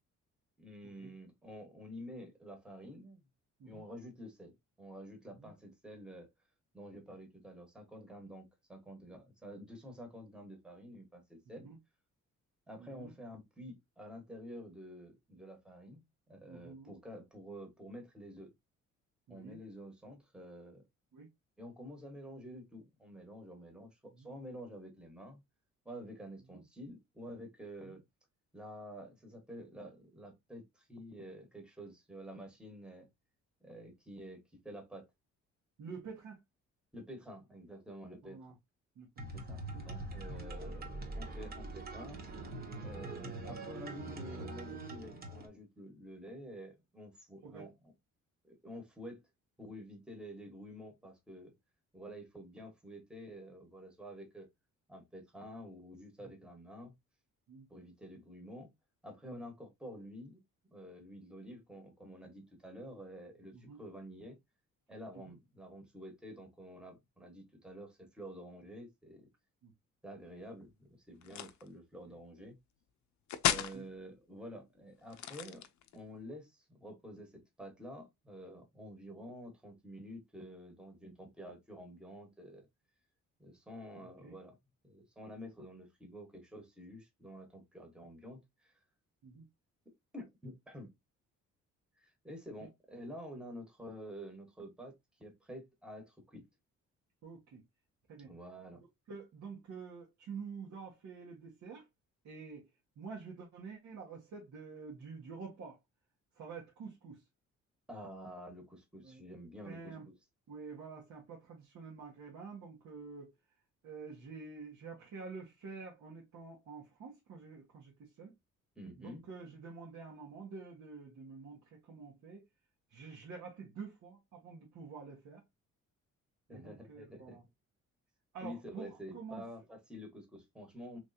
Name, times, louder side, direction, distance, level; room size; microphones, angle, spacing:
voice 1, 0.6-3.2 3.6-6.3 6.7-11.7 12.7-16.0 16.3-18.5 19.3-20.8 21.6-25.4 25.8-28.0 28.5-33.1 33.6-35.0 36.9-38.4 39.3-40.9 41.2-42.2 42.8-47.9 48.4-49.2 49.6-51.5 51.9-54.5 54.9-56.9 57.7-58.7 59.0-60.4 60.7-64.4 64.9-69.3 70.0-72.6 73.5-75.7 75.9-82.7 83.4-84.5 84.8-88.7 90.1-90.9 92.0-96.4 98.2-98.8 107.9-110.1 118.8-119.2 126.5-127.5 128.4-131.0, equal, 5° right, 1.2 m, -49 dB
voice 2, 12.8-13.1 16.5-16.9 19.3-19.6 21.1-21.3 24.2-24.3 26.5-26.6 27.8-28.0 35.8-36.4 38.2-38.5 39.0-39.1 39.7-39.9 42.8-43.0 47.4-47.7 57.5-57.7 59.3-59.4 63.5-63.8 65.3-65.4 69.6-69.7 73.7-73.8 84.0-84.3 89.2-89.4 97.2-97.6 98.1-98.3 99.1-101.9 102.2-102.7 103.0-105.8 106.4-107.2 109.0-109.2 109.6-110.1 110.5-113.3 113.8-118.3 119.0-122.4 122.9-125.4 126.5-127.4 128.3-129.4, right 5 dB, 70° right, 1.3 m, -48 dB
sound 1, 39.2-45.5, right 2 dB, 30° right, 1.1 m, -43 dB
sound 2, 71.2-71.7 73.3-73.8 75.1-76.0, left 10 dB, 70° left, 0.6 m, -34 dB
3.2 x 3.2 x 2.6 m
cardioid pair, 90°, 30 cm